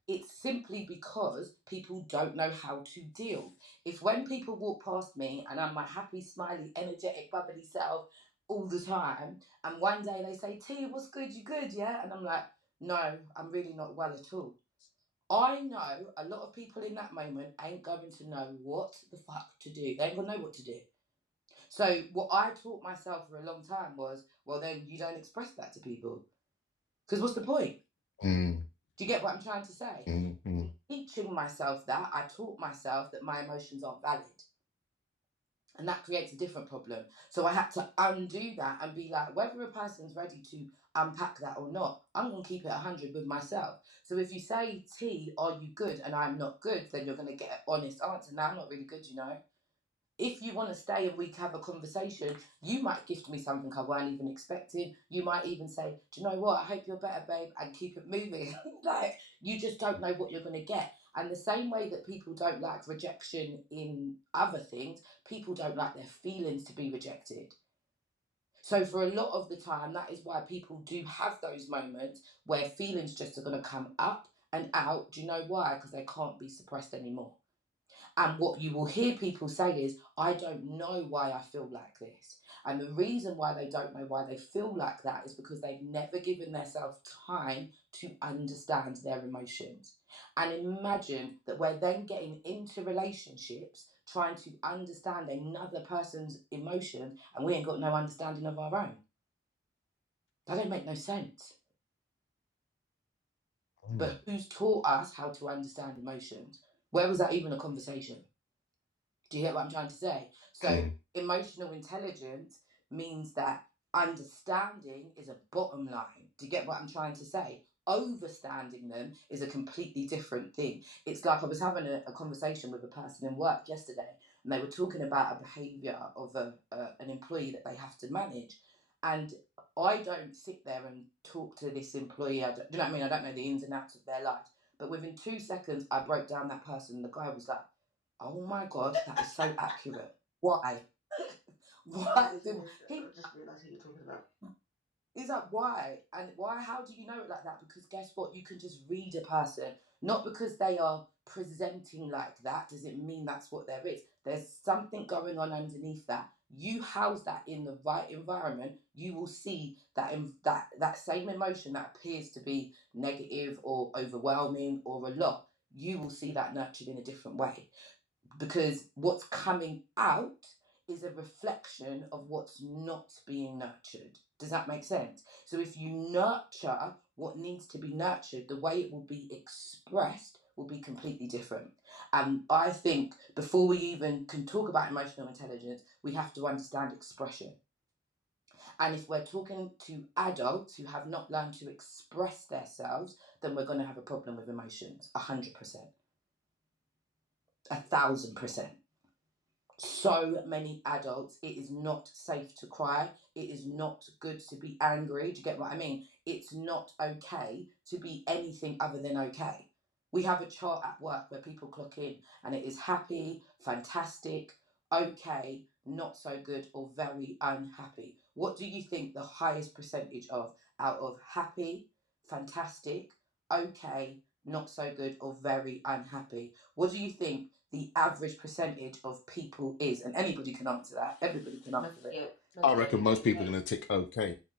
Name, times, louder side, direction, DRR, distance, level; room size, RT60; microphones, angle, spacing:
voice 1, 0.1-8.2 8.5-9.4 9.6-12.4 12.8-14.5 15.3-19.0 19.3-20.8 21.6-24.2 24.5-26.2 27.1-27.7 29.0-30.0 30.9-34.3 35.8-40.6 40.9-49.4 50.2-52.4 52.6-60.9 61.1-67.4 68.6-72.1 72.5-74.2 74.5-77.3 77.9-82.1 82.5-87.7 87.9-89.8 90.1-99.0 100.5-101.5 104.0-106.5 106.9-108.2 109.3-110.8 111.1-112.5 112.9-113.6 113.9-117.6 117.9-124.1 124.4-128.5 129.0-129.4 129.8-134.4 134.8-137.6 138.2-138.9 139.4-140.1 140.4-140.8 141.1-141.3 141.7-143.0 145.2-147.6 147.9-149.7 150.0-151.0 151.3-154.0 154.2-156.2 156.5-159.7 160.0-162.7 162.9-165.4 165.7-167.9 168.3-170.5 170.9-174.1 174.4-176.9 177.2-180.3 180.6-185.8 186.0-187.5 188.6-195.9 197.7-198.7 199.8-203.1 203.4-206.0 206.3-209.6 210.1-214.4 214.9-215.6 215.9-218.1 218.4-220.5 220.8-221.8 222.3-223.0 223.5-224.2 224.4-226.5 226.8-227.4 227.7-232.1, right 2 dB, 20° right, 0 dB, 0.7 m, -36 dB
voice 2, 28.2-28.6 30.1-30.7 103.8-104.0 110.6-110.9 232.6-234.3, left 5 dB, 75° left, 8 dB, 0.4 m, -30 dB
voice 3, 143.0-144.2 231.8-232.3 232.6-233.5 234.2-234.3, left 3 dB, 40° left, 0 dB, 1.0 m, -42 dB
2.8 x 2.0 x 3.6 m, 0.27 s
head